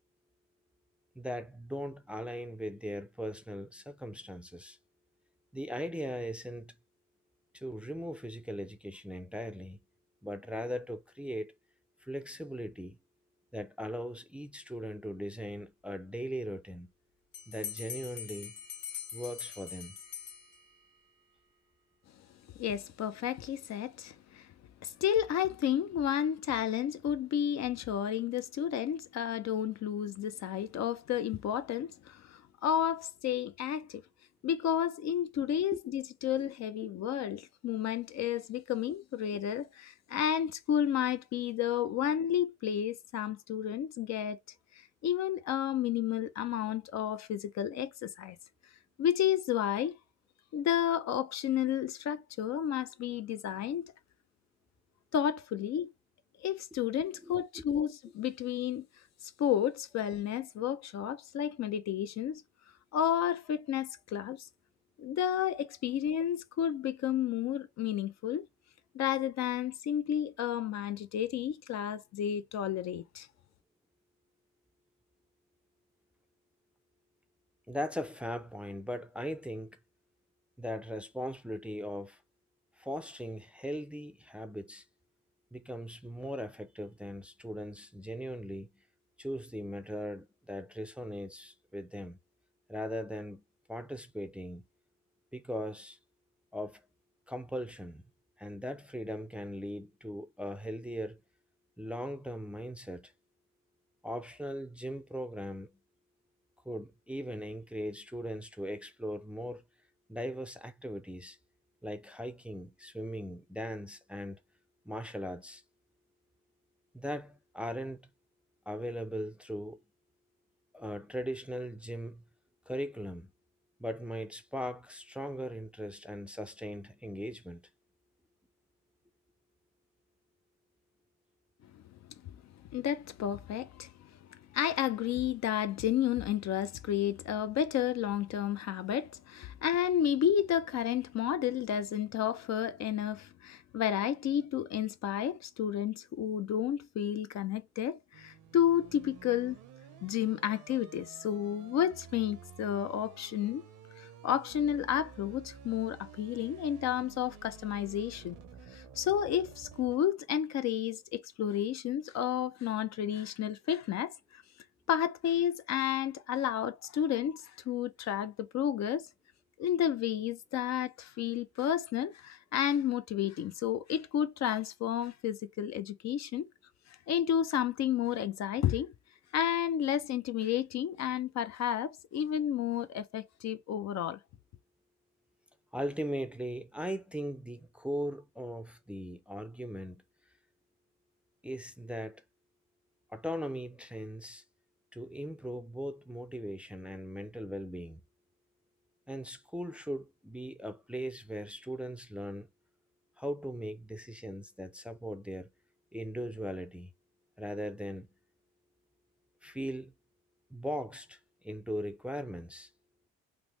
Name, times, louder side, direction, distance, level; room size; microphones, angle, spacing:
voice 1, 1.2-4.8 5.5-6.7 7.5-9.8 10.2-11.5 12.0-13.0 13.5-16.9 17.5-18.6 19.1-20.0 35.7-35.8 36.4-36.5 36.8-36.9 56.7-56.8 57.1-57.6 77.7-79.8 80.6-82.2 82.8-84.8 85.5-88.7 89.2-92.2 92.7-93.4 93.7-94.6 95.3-96.0 96.5-96.8 97.3-98.0 98.4-101.2 101.8-103.1 104.0-105.7 106.7-109.6 110.1-111.4 111.8-114.4 114.9-115.6 116.9-118.1 118.7-119.8 120.7-122.2 122.7-123.3 123.8-127.6 185.7-190.0 191.4-192.2 193.1-194.4 194.9-198.0 199.1-202.5 203.2-205.5 205.9-206.9 207.4-208.1 209.4-209.9 210.5-211.2 211.4-212.7, equal, 5° right, 0.4 m, -39 dB
Bell, 17.3-21.0, left 8 dB, 80° left, 1.4 m, -43 dB
voice 2, 22.6-24.5 24.8-34.0 34.4-44.4 45.0-48.4 49.0-50.0 50.5-53.9 55.1-55.9 56.4-58.9 59.2-62.4 62.9-64.5 65.0-68.5 68.9-73.3 131.7-131.8 132.2-132.3 132.7-133.9 134.5-149.6 150.0-153.6 154.0-158.4 158.7-164.4 164.9-169.1 169.6-176.5 177.1-178.9 179.3-184.2, left 10 dB, 60° left, 0.5 m, -31 dB
sound 1, 148.1-160.0, right 6 dB, 85° right, 0.9 m, -52 dB
3.5 x 2.0 x 3.0 m
cardioid pair, 90°, 30 cm